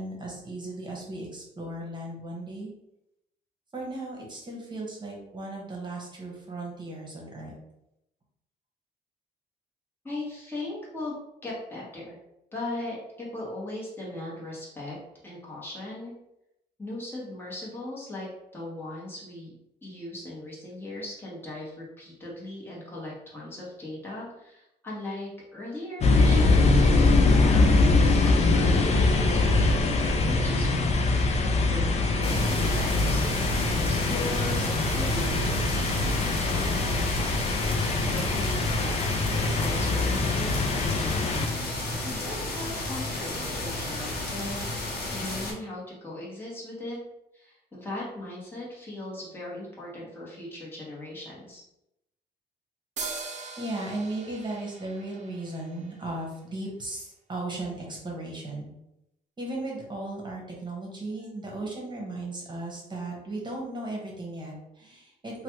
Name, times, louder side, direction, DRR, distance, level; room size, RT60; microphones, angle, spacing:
voice 1, 0.0-2.7 3.7-7.5 53.6-58.7 59.4-65.4, right 2 dB, 25° right, -2 dB, 1.2 m, -36 dB
voice 2, 10.0-11.1 11.4-12.2 12.5-15.0 15.2-16.1 16.8-18.3 18.5-19.5 19.8-31.0 31.3-33.3 33.8-35.3 35.7-37.3 38.0-44.6 45.1-47.0 47.3-51.6, left 2 dB, 10° left, -6 dB, 1.3 m, -39 dB
sound 1, 26.0-41.5, left 3 dB, 40° left, 0.4 m, -23 dB
sound 2, 32.2-45.5, left 1 dB, 65° left, 0.8 m, -32 dB
sound 3, 53.0-56.5, right 4 dB, 45° right, 0.6 m, -41 dB
3.1 x 2.3 x 3.0 m, 0.85 s
cardioid pair, 80°, 17 cm